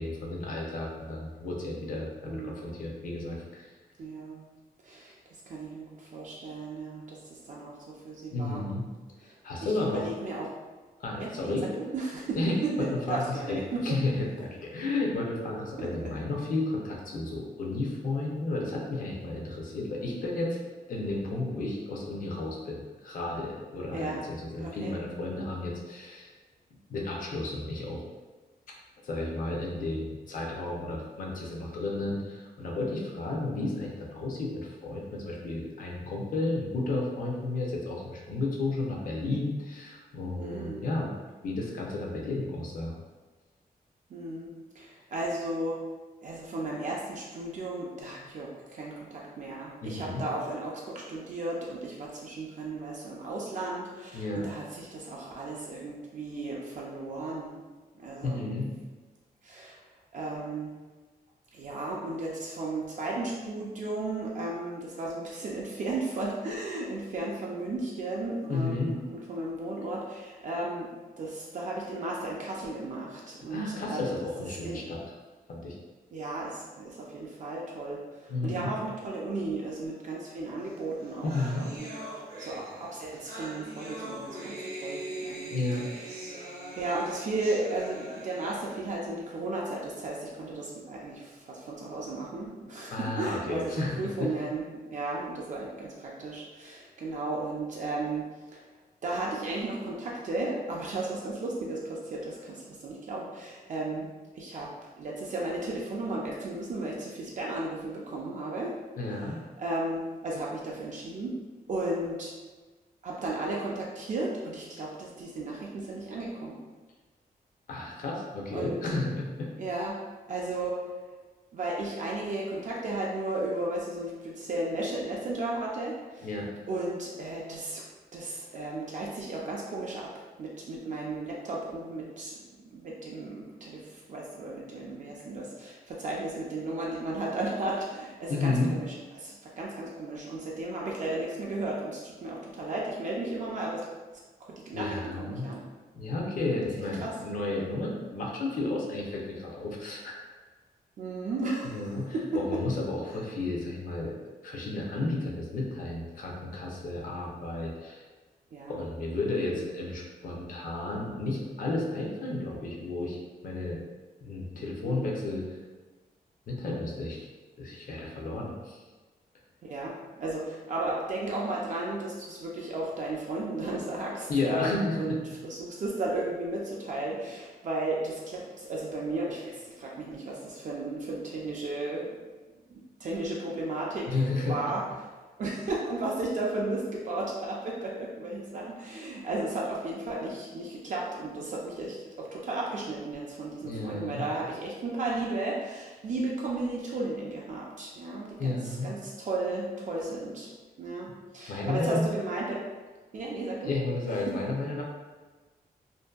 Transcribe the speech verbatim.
von den Alltag und dann wurde sie halt wieder damit konfrontiert, wie gesagt. Ja, das kann ich mir gut vorstellen, ja, dass das dann auch so für sie war. Mhm. Hast du Ich noch überlege mir auch ah, ja, ne, sorry. sag du. Ich wollte fragen, Darfst gerne. danke. Ich wollte fragen, hast du allgemein noch viel Kontakt zu so Uni-Freunden? Weil das hat mich eigentlich mal interessiert, weil ich bin jetzt in dem Punkt, wo ich aus der Uni raus bin, gerade oder halt Ja, beziehungsweise viele okay. meiner Freunde haben jetzt den Abschluss und ich auch, sage ich mal, in dem Zeitraum oder manche sind noch drinnen. Und da wollte ich fragen, wie es eigentlich dann aussieht mit Freunden. Wenn zum Beispiel ein Kumpel, ein guter Freund von mir, ist jetzt auch zum Beispiel umgezogen schon nach Berlin. Und Mhm. ja, wie das Ganze dann bei dir aussah. Mhm. Also, also von meinem ersten Studium, da habe ich auch keinen Kontakt mehr. Ich habe Mhm. da auch in Augsburg studiert und ich war zwischendrin, weißt du, im Ausland und da Ja. hat sich das auch alles irgendwie verloren. Also, Mhm. ähm, ja, und jetzt vom zweiten Studium, ähm, das war so ein bisschen entfernt von, entfernt von München ähm, Mhm. und von meinem Wohnort. Ähm, das, da habe ich den Master in Kassel gemacht und Ach, Kassel ist ähm, aber auch das eine ist schöne in, Stadt, fand ich. ja, ist, ist auf jeden Fall toll. Und die haben Mhm. auch eine tolle Uni, also mit ganz vielen Angeboten auch, ähm, so ab, abseits von Vorlesungen und so, also toll, ja. Ja. Ja, und das fiel, also der Master fiel halt so in die Corona-Zeit, das heißt, ich konnte das eigentlich fast von zu Hause machen. Ah, okay. Außer die Prüfungen, ja, und das war eigentlich ganz praktisch. Genau, und ähm, da hatte ich eigentlich noch Kontakte, aber da ist was ganz Lustiges passiert, das kannst du fast noch nicht glauben. Ähm, ich habe letztes Jahr meine Telefonnummer wechseln müssen, weil ich zu viel Spam-Anrufe bekommen habe. Ja. Ähm, also habe mich dafür entschieden und habe dann alle kontaktiert und ich glaube, dass diese Nachrichten sind nicht angekommen. Ach, krass, okay. Und ja, also, weil ich einige Kontakte halt nur über, weißt du, so einen speziellen Mes- Messenger hatte Ja. und äh, das, das ähm, gleicht sich auch ganz komisch ab mit, mit meinem Laptop und mit, mit dem Telef weißt du, mit dem, wie heißt denn das, Verzeichnis mit den Nummern, die man halt dann hat. Also ganz Mhm. komisch. Das war ganz, ganz komisch. Und seitdem habe ich leider nichts mehr gehört. Und es tut mir auch total leid. Ich melde mich immer mal, aber es, die Nachrichten kommen nicht Ja. an. Ja, okay. Das ist Ich echt meine, krass. neue Nummer macht schon viel aus, eigentlich fällt mir gerade auf. Mhm. Ja. Boah, man muss aber auch voll viel, sag ich mal, verschiedenen Anbietern das mitteilen. Krankenkasse, Arbeit. Ja. Und mir würde jetzt ähm, spontan nicht alles einfallen, glaube ich, wo ich meine einen Telefonwechsel mitteilen müsste. Ich, ich wäre ja verloren. Ja, also, aber denk auch mal dran, dass du es wirklich auch deinen Freunden dann sagst Ja. ähm, und versuchst es dann irgendwie mitzuteilen, weil das klappt, also bei mir, ich weiß, frag mich nicht, was das für, ein, für eine technische, technische Problematik war und was ich da für einen Mist gebaut habe bei irgendwelchen Sachen. Also es hat auf jeden Fall nicht, nicht geklappt und das hat mich echt auch total abgeschnitten jetzt von diesen Freunden, weil Ja. da habe ich echt ein paar liebe, liebe Kommilitoninnen gehabt, ja, die Ja. ganz, ganz toll, toll sind. Ja. Meiner Aber jetzt Meinung hast nach, du gemeint, ja, nee, sag ja, du. ich muss sagen, meiner Meinung nach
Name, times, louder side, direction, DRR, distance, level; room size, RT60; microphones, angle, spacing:
voice 1, 0.0-3.7 8.3-8.9 9.4-10.1 11.0-11.7 12.3-20.6 20.9-26.3 26.9-28.0 29.0-41.1 41.4-42.9 49.8-50.3 54.1-54.5 58.2-58.7 68.5-68.9 73.5-75.0 75.5-75.8 78.3-78.7 81.2-81.7 85.5-85.9 92.9-94.3 109.0-109.4 117.7-119.5 126.2-126.5 138.3-138.7 144.7-145.5 145.9-150.2 151.6-154.2 154.4-158.0 158.7-163.2 163.4-163.8 164.2-165.6 166.5-167.3 167.6-168.8 174.3-175.2 184.1-184.6 193.6-194.3 198.4-198.9 201.5-202.1 203.6-204.8, left 2 dB, 60° left, -2 dB, 0.5 m, -32 dB
voice 2, 2.2-2.6 4.0-4.4 4.8-5.2 5.5-8.6 9.2-9.3 9.6-10.5 11.2-12.7 13.1-13.8 15.8-16.1 23.9-24.2 24.6-24.9 40.4-41.1 44.1-44.5 44.8-45.8 46.2-57.6 57.9-58.4 59.4-59.8 60.1-60.7 61.5-70.9 71.2-74.0 74.6-74.8 76.1-85.5 85.9-86.5 86.8-98.6 99.0-104.1 104.3-104.7 105.0-108.7 109.6-111.3 111.7-112.3 113.0-116.6 118.5-118.8 119.6-120.0 120.3-120.8 121.5-126.3 126.7-127.8 128.1-132.4 132.7-143.8 144.4-145.6 147.0-147.2 151.0-152.6 158.5-158.8 159.5-159.7 164.8-165.1 169.6-182.1 182.7-184.1 184.5-184.8 185.4-200.5 200.8-202.6 203.1-203.7, right 2 dB, 50° right, -3 dB, 0.4 m, -34 dB
sound 1, 80.7-80.8 81.0-88.6, right 1 dB, 85° right, 0.7 m, -41 dB
2.6 x 2.5 x 2.3 m, 1.3 s
wide cardioid pair, 175°, 16 cm